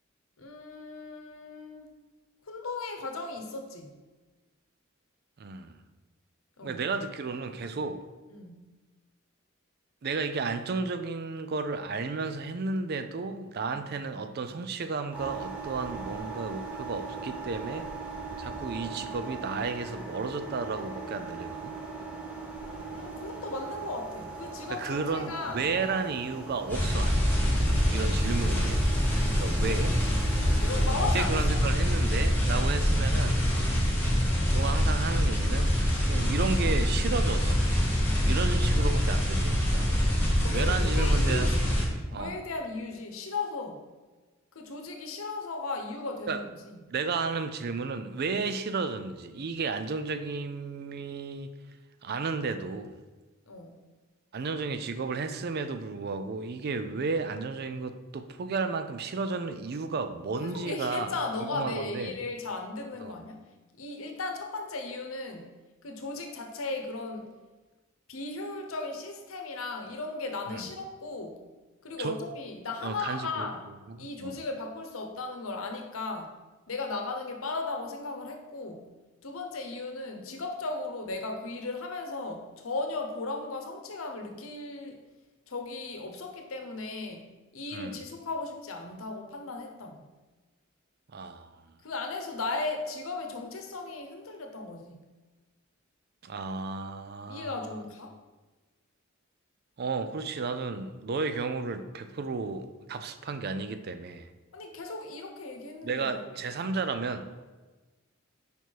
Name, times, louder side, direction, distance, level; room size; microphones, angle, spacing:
voice 1, 0.4-1.9 2.4-4.0 6.6-6.8 8.3-8.6 22.9-25.9 30.6-31.6 40.4-41.8 42.1-43.8 44.5-46.8 53.5-53.8 60.4-63.4 63.7-65.5 65.8-67.3 68.1-71.4 71.8-73.6 74.0-76.3 76.7-78.9 79.2-85.0 85.5-90.0 91.8-95.0 97.3-98.1 104.5-106.4, left 3 dB, 80° left, 0.9 m, -36 dB
voice 2, 5.4-5.8 6.6-8.0 10.0-17.9 18.4-21.7 24.7-29.0 29.4-30.0 31.1-33.4 34.5-35.7 36.1-37.7 38.2-40.0 40.5-41.6 42.1-42.4 46.3-46.4 46.9-51.5 52.0-53.0 54.3-61.1 61.4-62.2 63.0-63.1 70.5-70.6 72.0-72.2 72.8-73.5 73.9-74.4 87.7-88.0 91.1-91.6 96.2-97.6 99.8-104.3 105.8-107.3, right 4 dB, 50° right, 0.4 m, -33 dB
sound 1, 15.1-30.9, right 3 dB, 5° right, 1.2 m, -40 dB
sound 2, 26.7-41.8, equal, 10° left, 1.6 m, -25 dB
5.3 x 4.6 x 4.6 m
head